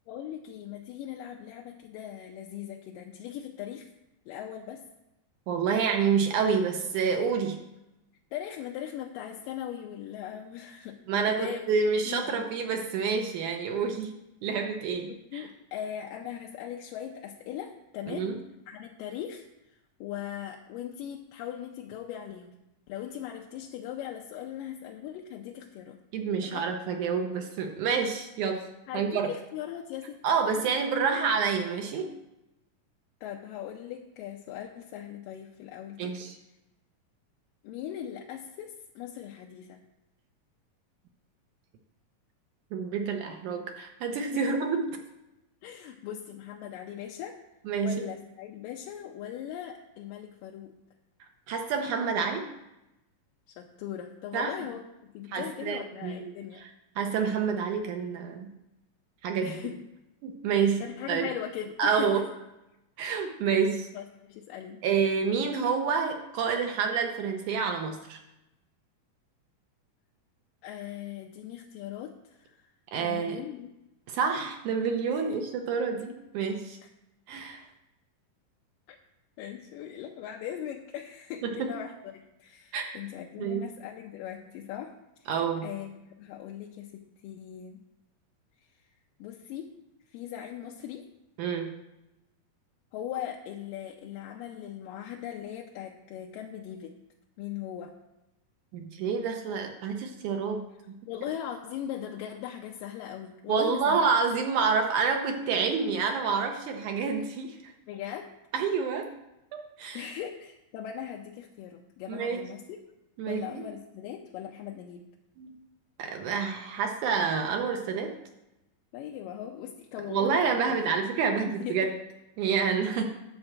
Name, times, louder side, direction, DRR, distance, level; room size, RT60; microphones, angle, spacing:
voice 1, 0.1-3.9 4.3-4.8 8.3-11.7 12.0-12.4 15.3-18.3 18.7-22.6 22.9-26.0 26.4-26.7 28.9-30.2 33.2-36.2 37.6-39.8 44.3-44.6 45.6-47.4 47.8-50.7 53.5-56.6 59.4-59.8 60.5-62.3 63.9-64.8 70.6-72.7 72.9-73.7 75.1-75.4 78.9-79.0 79.4-84.9 85.2-85.3 85.6-87.8 89.2-89.7 90.1-91.1 92.9-97.0 97.4-98.0 101.1-104.1 107.9-108.3 109.9-112.9 113.3-115.1 118.9-120.9 121.3-121.8, left 10 dB, 80° left, 1 dB, 2.2 m, -39 dB
voice 2, 5.5-7.6 11.1-14.1 14.4-15.4 18.1-18.3 26.1-28.6 28.9-29.3 30.2-32.1 36.0-36.4 42.7-45.0 47.7-48.0 51.5-52.5 54.3-54.5 55.3-56.3 57.0-58.5 59.2-59.5 60.2-61.3 61.8-62.2 63.0-63.9 64.8-68.2 72.9-73.4 74.1-76.8 77.3-77.6 81.4-81.7 82.7-83.0 83.4-83.7 85.3-85.7 91.4-91.7 98.7-101.0 103.5-107.7 108.5-109.1 109.5-110.1 112.1-112.4 113.2-113.6 115.4-115.6 116.0-118.2 120.1-121.9 122.4-123.1, right 5 dB, 75° right, 4 dB, 2.0 m, -28 dB
9.9 x 4.4 x 7.2 m, 0.93 s
omnidirectional pair, 3.9 m